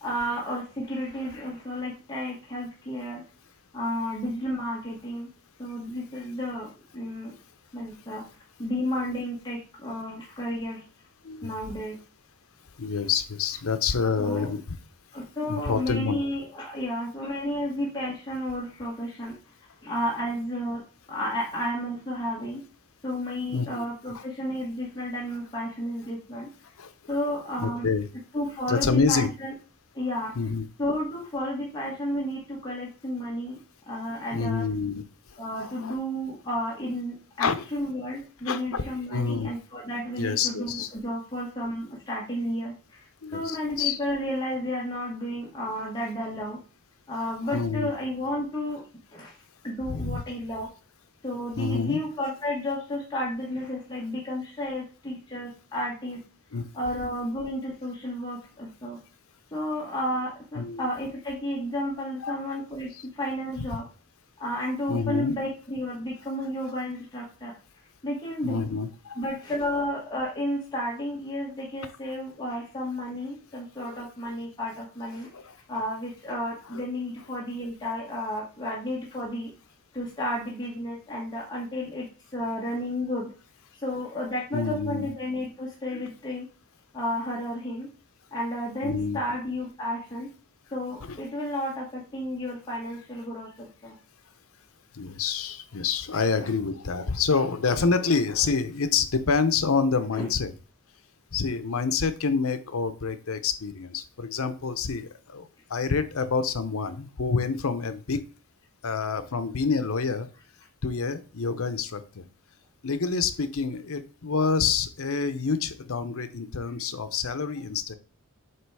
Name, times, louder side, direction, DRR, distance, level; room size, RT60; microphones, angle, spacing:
voice 1, 0.0-3.2 3.7-5.3 5.6-7.3 7.7-8.2 8.6-10.8 11.4-12.0 14.2-14.5 15.1-19.4 19.8-20.8 21.1-22.6 23.0-26.5 27.1-27.9 28.3-29.5 29.9-30.3 30.8-33.6 33.9-34.6 35.4-43.0 43.3-46.6 47.1-48.8 49.1-49.4 49.6-50.7 51.2-56.2 56.7-59.0 59.5-63.8 64.4-67.5 68.0-68.7 69.2-75.3 75.7-79.5 79.9-83.3 83.8-86.5 86.9-87.9 88.3-90.3 90.7-93.9 100.1-100.2, equal, 20° left, -5 dB, 1.3 m, -32 dB
voice 2, 12.8-14.8 15.5-16.2 23.5-23.8 24.1-24.2 26.8-26.9 27.6-28.1 28.7-29.3 30.3-30.6 34.3-35.0 35.5-35.9 37.4-37.6 38.5-38.8 39.1-39.5 40.2-40.9 43.2-44.0 47.4-48.0 49.9-50.2 51.6-52.0 56.5-56.7 60.6-60.9 62.2-62.4 62.9-63.0 64.9-65.3 68.4-69.2 73.8-74.1 75.3-75.6 76.7-76.8 84.5-85.1 88.8-89.2 91.1-91.2 94.9-100.5 101.3-108.2 108.8-110.3 110.8-112.2 112.8-118.0, left 5 dB, 75° left, 11 dB, 0.7 m, -27 dB
7.7 x 3.0 x 4.7 m, 0.36 s
head